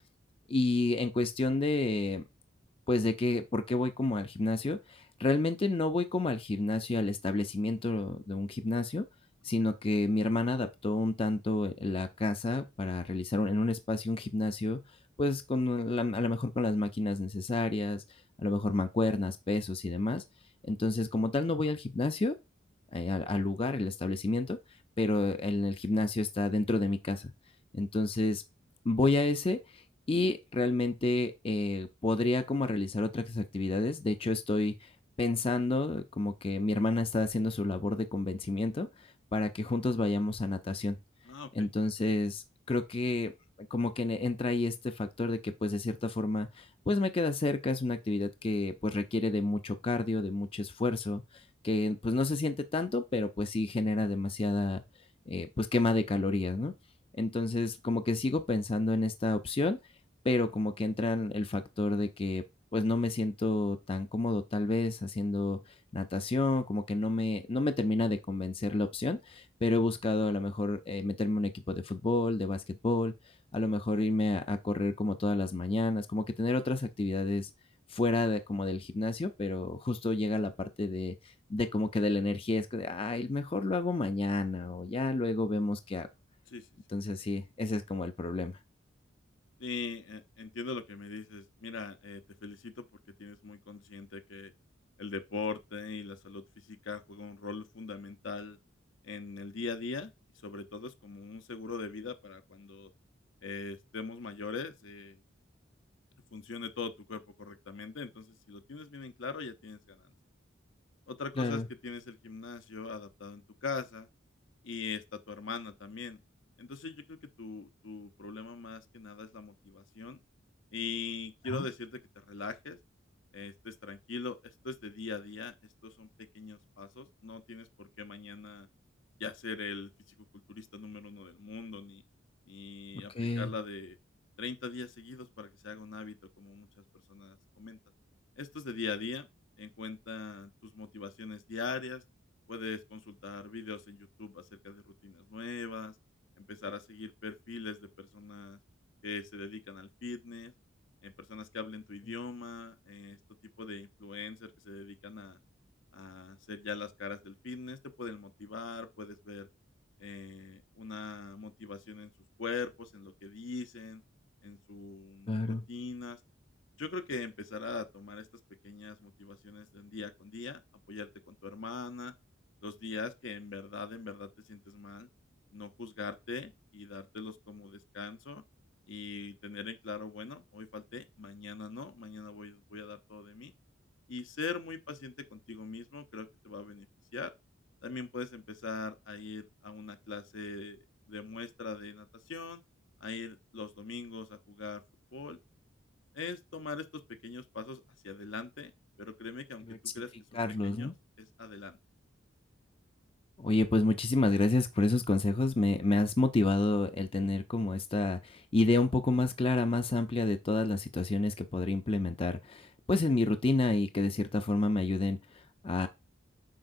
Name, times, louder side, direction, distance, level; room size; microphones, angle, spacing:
voice 1, 0.5-2.2 2.9-9.1 9.4-14.8 15.2-18.0 18.4-20.2 20.6-22.4 22.9-24.6 25.0-27.3 27.7-28.4 28.8-29.8 30.1-34.9 35.2-41.0 41.5-43.3 43.6-54.8 55.3-56.7 57.2-59.8 60.2-62.4 62.7-65.6 65.9-73.1 73.5-77.5 77.9-86.1 86.9-88.5 111.4-111.7 121.5-121.6 133.1-133.5 165.3-165.6 199.7-199.8 200.3-200.9 203.4-215.9, left 2 dB, 30° left, 0.4 m, -30 dB
voice 2, 41.2-41.7 86.5-86.7 89.6-92.8 93.2-94.5 95.0-98.6 99.0-100.1 100.4-102.9 103.4-105.2 106.3-110.1 111.1-114.1 114.6-116.2 116.6-120.2 120.7-122.0 122.3-122.8 123.3-125.5 125.8-126.1 126.3-128.7 129.2-129.9 130.5-132.0 132.5-134.0 134.4-136.7 137.1-137.8 138.4-139.3 139.6-142.0 142.5-146.0 146.4-148.6 149.0-150.5 151.0-153.2 153.6-155.4 155.9-159.5 160.0-162.1 162.4-164.0 164.4-166.2 166.8-168.3 168.6-170.6 170.9-172.1 172.6-175.1 175.5-178.4 178.9-183.5 184.1-186.9 187.1-187.3 187.8-190.8 191.1-192.6 193.0-194.8 195.1-195.4 196.1-198.7 199.0-199.6 199.9-200.9 201.2-201.8, left 4 dB, 75° left, 0.7 m, -41 dB
7.6 x 5.0 x 2.6 m
head